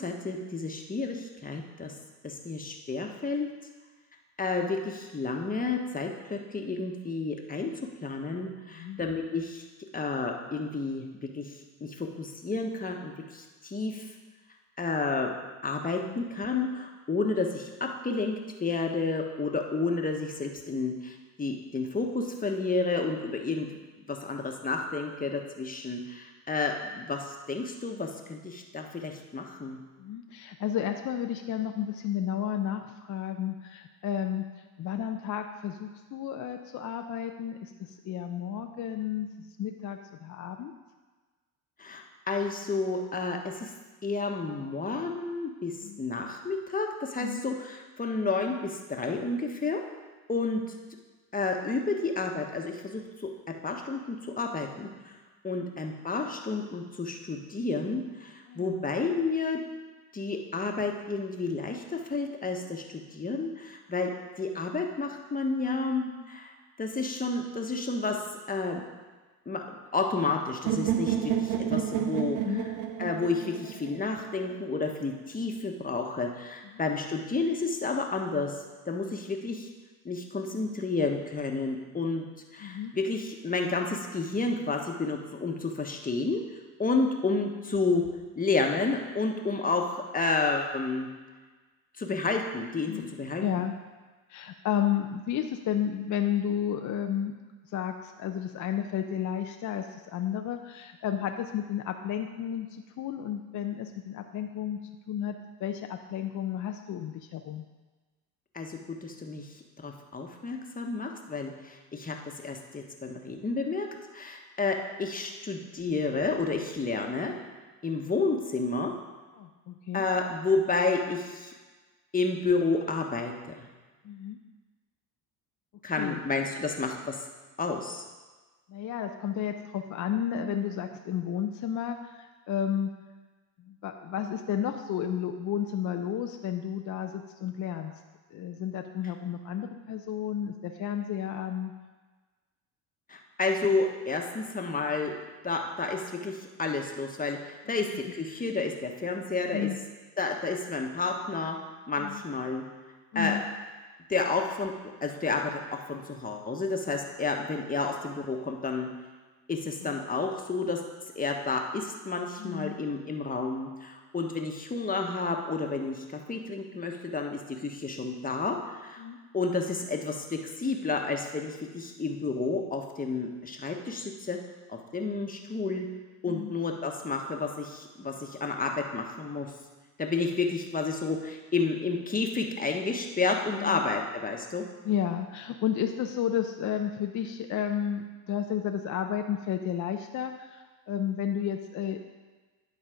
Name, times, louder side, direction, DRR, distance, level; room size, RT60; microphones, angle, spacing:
voice 1, 0.0-1.9 2.2-3.5 4.4-7.7 8.0-9.6 9.9-11.5 11.8-14.1 14.8-15.3 15.6-23.8 24.1-29.8 41.8-43.7 44.0-45.7 46.0-49.8 50.3-50.6 51.3-53.3 53.6-55.1 55.4-59.6 60.1-64.1 64.4-68.2 68.5-68.8 69.5-72.4 73.0-78.5 78.9-79.7 80.0-82.3 82.5-86.4 86.8-88.0 88.3-91.1 92.0-93.4 108.5-109.5 109.8-113.9 114.1-117.3 117.8-118.9 119.9-121.5 122.1-123.3 123.6-123.7 125.8-127.2 127.6-128.0 143.1-145.1 145.4-149.7 150.2-151.6 151.9-152.6 153.1-153.4 154.1-154.7 155.0-158.9 159.5-160.8 161.2-169.0 169.3-174.4 174.7-175.8 176.2-179.5 180.0-184.6, left 3 dB, 20° left, 3 dB, 1.2 m, -31 dB
voice 2, 8.6-9.0 16.0-16.2 30.0-40.7 45.8-46.0 47.2-47.4 55.6-55.7 58.5-58.8 66.0-66.3 72.0-72.1 72.4-72.6 76.7-76.8 82.6-82.9 92.9-93.1 93.4-93.8 94.3-97.4 97.7-107.7 119.4-120.1 124.0-124.4 126.0-126.2 128.7-132.9 133.6-137.9 138.3-141.7 147.7-147.8 148.3-148.4 149.5-149.8 152.0-152.2 153.1-153.4 159.8-160.0 162.4-162.8 169.0-169.2 176.2-176.5 183.6-183.8 184.8-192.1, left 9 dB, 45° left, 5 dB, 0.6 m, -32 dB
sound 1, 70.7-74.6, right 10 dB, 65° right, 0.7 m, -30 dB
10.5 x 4.1 x 5.0 m, 1.3 s
supercardioid pair, 70°, 41 cm